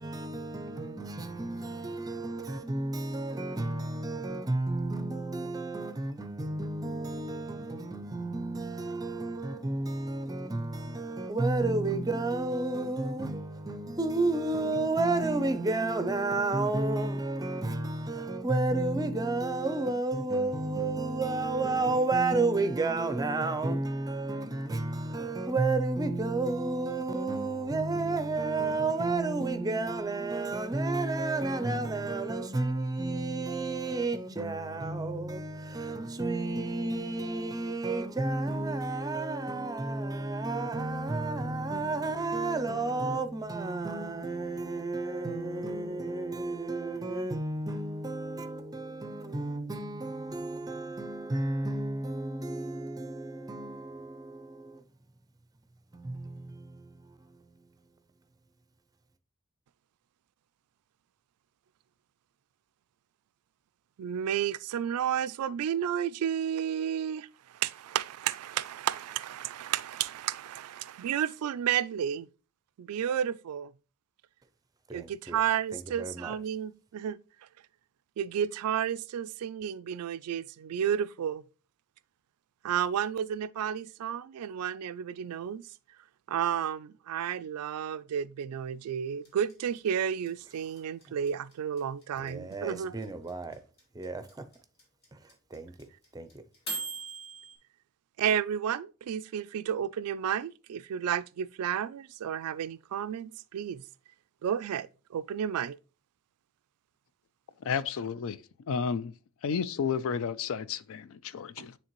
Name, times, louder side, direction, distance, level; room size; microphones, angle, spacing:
voice 1, 0.0-54.8 55.9-57.4 74.9-75.4 75.7-76.3 92.2-93.6 93.9-94.5 95.5-95.7 96.1-96.3, right 2 dB, 15° right, 0.5 m, -31 dB
voice 2, 64.0-72.3 72.8-73.7 74.9-77.2 78.2-81.4 82.6-85.6 86.3-93.0 98.2-103.8 104.4-105.8 111.6-111.7, right 9 dB, 90° right, 0.3 m, -32 dB
sound 1, 89.2-97.5, right 3 dB, 50° left, 2.4 m, -39 dB
voice 3, 107.6-111.8, left 6 dB, 65° left, 0.4 m, -32 dB
9.8 x 3.3 x 3.0 m
head